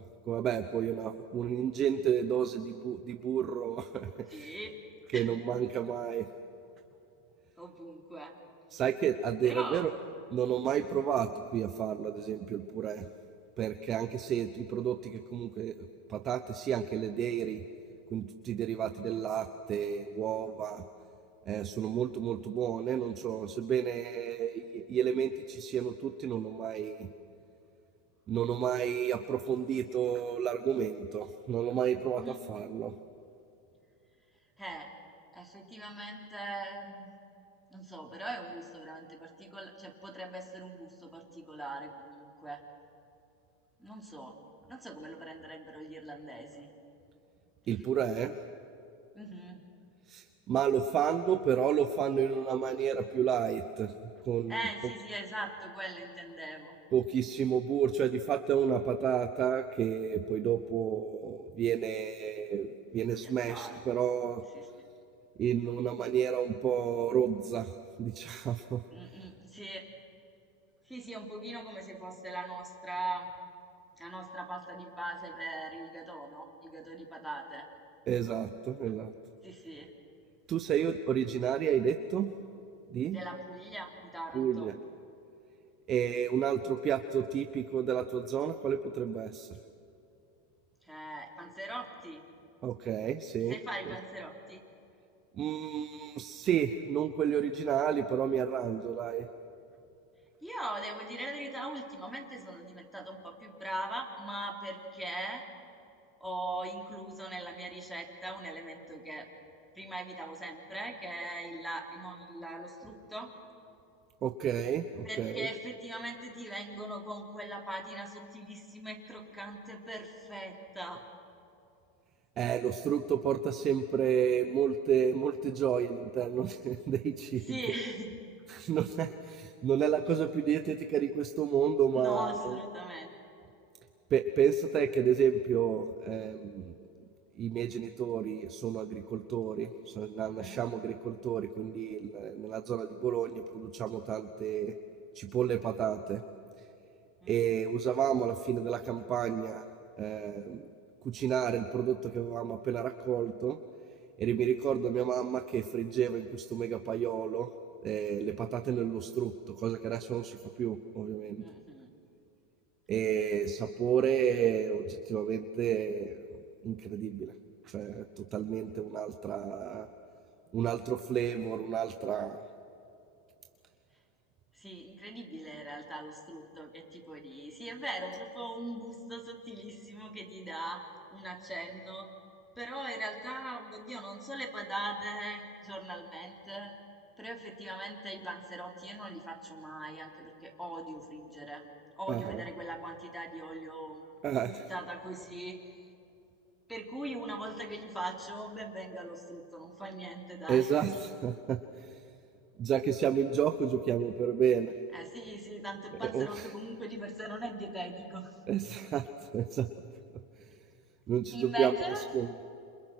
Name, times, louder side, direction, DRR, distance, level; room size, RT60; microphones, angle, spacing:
voice 1, 0.3-4.6 5.1-6.3 8.7-9.9 10.3-13.1 13.6-17.6 18.1-20.8 21.5-27.1 28.3-32.9 47.7-48.4 50.1-53.9 54.2-54.5 56.9-64.4 65.4-68.8 78.1-79.1 80.5-82.3 82.9-83.2 84.3-84.7 85.9-89.6 92.6-93.6 93.8-93.9 95.4-99.3 114.2-115.5 122.4-127.6 128.5-132.5 134.1-136.7 137.4-144.7 145.1-146.2 147.3-149.6 150.0-150.7 151.0-153.6 154.2-157.5 157.8-161.5 162.9-166.2 166.6-167.3 167.6-169.9 170.5-172.4 192.1-192.4 194.2-194.7 200.5-202.0 202.6-204.7 206.0-206.5 208.5-209.7 211.1-211.7 212.1-212.3, right 8 dB, 30° right, 7 dB, 1.0 m, -31 dB
voice 2, 4.3-4.8 5.1-5.4 7.6-8.3 9.4-9.8 18.9-19.2 32.2-32.4 34.6-34.9 35.3-37.1 37.7-42.6 43.8-44.4 44.7-46.7 49.1-49.6 54.5-56.7 63.2-63.8 68.9-69.9 70.9-73.3 74.0-77.7 79.4-79.9 83.1-84.7 90.8-92.2 93.4-94.6 100.4-105.4 106.2-109.3 109.7-113.3 115.0-121.0 127.5-128.2 131.9-133.1 140.2-140.6 147.2-147.3 161.4-161.9 174.5-180.8 181.1-182.1 182.6-186.7 187.2-191.6 192.0-194.0 194.4-195.9 196.7-200.7 204.9-208.4 211.3-212.0, right 1 dB, ahead, -1 dB, 3.7 m, -41 dB
29.5 x 27.5 x 6.3 m, 2.7 s
supercardioid pair, 145°, 0 cm